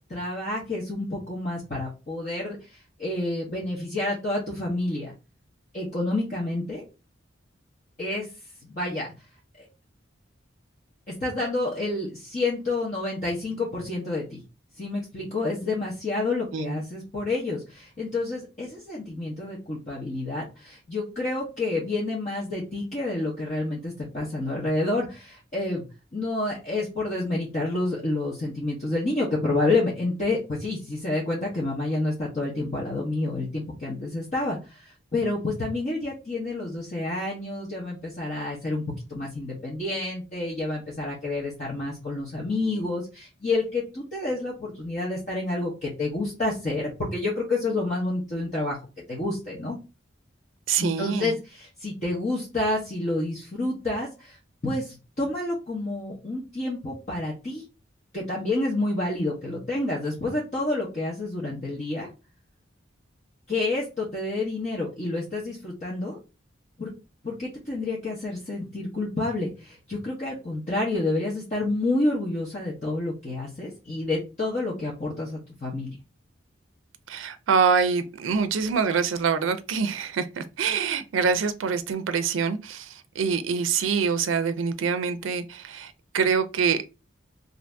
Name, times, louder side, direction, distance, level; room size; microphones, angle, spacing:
voice 1, 0.1-2.6 3.0-5.1 5.7-6.8 8.0-8.3 8.7-9.1 9.6-9.7 11.2-14.4 14.8-25.8 26.1-38.8 39.1-48.8 49.1-49.8 50.8-54.4 54.6-57.6 58.1-62.1 63.5-66.2 66.8-66.9 67.2-75.9, left 2 dB, 40° left, 1.0 m, -29 dB
voice 2, 50.7-51.4 77.1-86.8, right 6 dB, 75° right, 0.4 m, -25 dB
2.7 x 2.6 x 3.3 m
head